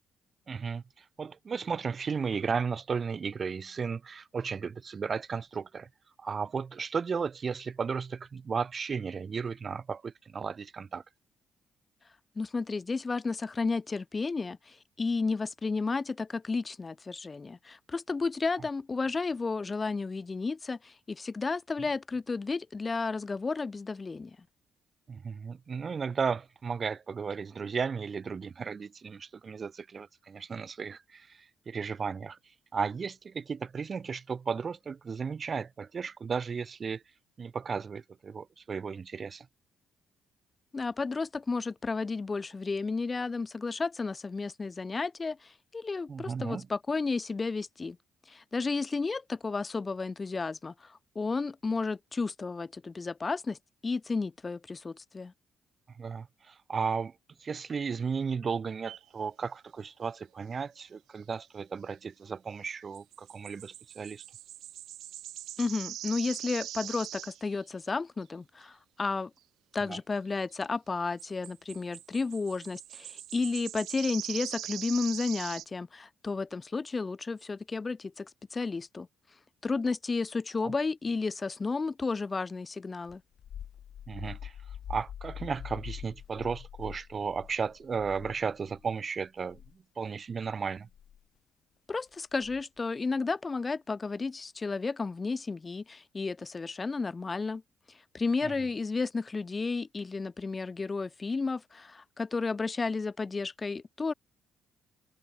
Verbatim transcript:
Мгм. Вот мы смотрим фильмы, играем в настольные игры, и сын очень любит собирать конструкторы. А вот что делать, если подросток вообще не реагирует на попытки наладить контакт? Ну смотри, здесь важно сохранять терпение и не воспринимать это как личное отвержение. Просто будь рядом, уважай его желание уединиться и всегда оставляй открытую дверь для разговора без давления. Мгм. Ну, иногда помогает поговорить с друзьями или другими родителями, чтобы не зацикливаться, конечно, на своих переживаниях. А есть ли какие-то признаки, что подросток замечает поддержку, даже если не показывает вот его, своего интереса? А подросток может проводить больше времени рядом, соглашаться на совместные занятия или просто вот Мгм. спокойнее себя вести. Даже если нет такого особого энтузиазма, он может чувствовать эту безопасность и ценить твое присутствие. Ага. А если изменений долго нет, то как в такой ситуации понять, когда стоит обратиться за помощью к какому-либо специалисту? Мгм. Ну, если подросток остается замкнутым, а также Да. появляется апатия, например, тревожность или потеря интереса к любимым занятиям, то в этом случае лучше все-таки обратиться к специалисту. Трудности с учебой или со сном тоже важные сигналы. Мгм. А как мягко объяснить подростку, что общаться, э, обращаться за помощью это вполне себе нормально? Просто скажи, что иногда помогает поговорить с человеком вне семьи, и это совершенно нормально. Мгм. Примеры известных людей или, например, героев фильмов, которые обращались за поддержкой, тоже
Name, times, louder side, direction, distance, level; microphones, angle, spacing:
voice 1, 0.5-5.9 6.2-11.0 25.1-31.4 31.7-32.4 32.7-37.0 37.4-39.5 46.1-46.7 56.0-57.1 57.4-64.2 69.9-70.0 80.6-80.7 84.1-84.5 84.9-89.6 90.0-90.9 98.4-98.5, right 5 dB, 40° right, 0.6 m, -34 dB
voice 2, 12.4-24.4 40.7-48.0 48.3-53.6 53.8-55.3 65.6-69.3 69.7-79.1 79.6-83.2 91.9-97.6 98.1-104.1, left 4 dB, 30° left, 0.7 m, -32 dB
sound 1, 58.9-59.1 62.9-67.6 67.9-68.0 69.0-69.1 70.6-70.7 71.2-75.6, right 13 dB, 80° right, 0.6 m, -42 dB
sound 2, 83.1-89.0 89.4-89.7 90.9-91.2 92.4-92.8, left 9 dB, 65° left, 0.7 m, -44 dB
cardioid pair, 90°, 0 cm